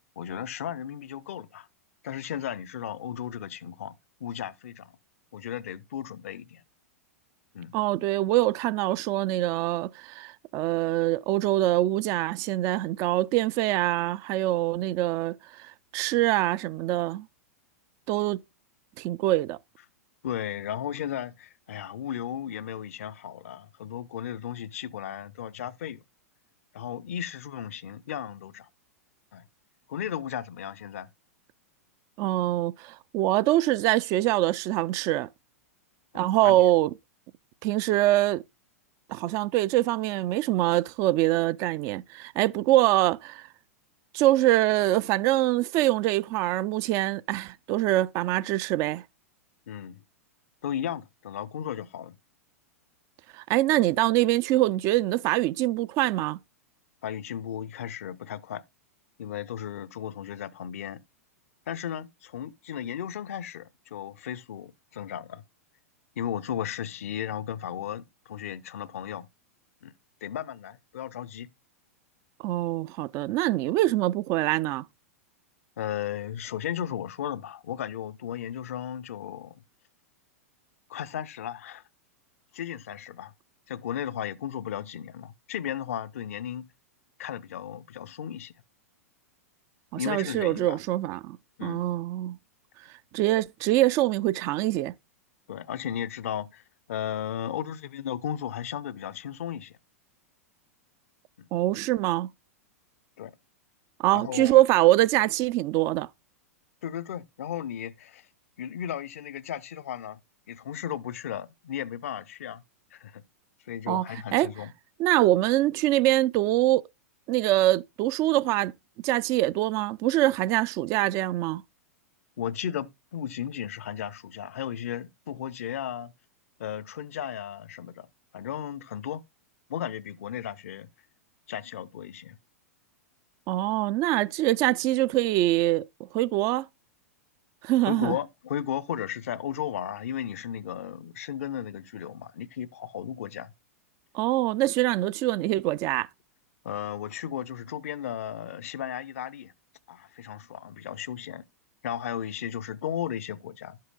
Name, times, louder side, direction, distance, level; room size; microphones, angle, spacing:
voice 1, 0.2-1.7 2.0-4.0 4.2-4.9 5.3-6.6 7.5-7.7 20.2-26.0 26.7-28.7 29.3-29.4 29.9-31.1 36.1-36.6 49.7-50.0 50.6-52.2 57.0-58.6 59.2-61.0 61.7-65.4 66.2-69.3 69.8-69.9 70.2-71.5 75.8-79.6 80.9-81.8 82.5-83.3 83.7-86.7 87.2-88.5 90.0-90.8 91.6-91.8 95.5-96.6 96.9-99.8 101.4-101.5 103.2-103.3 104.1-104.6 106.8-108.3 108.6-110.2 110.5-112.6 112.9-113.2 113.7-114.7 122.4-126.1 126.6-128.1 128.3-129.2 129.7-130.9 131.5-132.4 137.9-143.5 146.6-149.5 149.9-151.4 151.8-153.8, left 10 dB, 65° left, 0.6 m, -35 dB
voice 2, 7.7-17.3 18.1-18.4 19.0-19.6 32.2-35.3 36.1-36.9 37.6-38.4 39.1-43.5 44.1-49.0 53.3-56.4 72.4-74.8 89.9-92.4 93.1-94.9 101.5-102.3 104.0-106.1 113.9-114.1 114.3-114.5 115.0-116.8 117.3-118.7 119.0-121.6 133.5-136.7 137.6-138.2 144.1-146.1, right 16 dB, 40° right, 0.4 m, -24 dB
11.0 x 7.5 x 2.2 m
figure-of-eight pair, 100°, 8 cm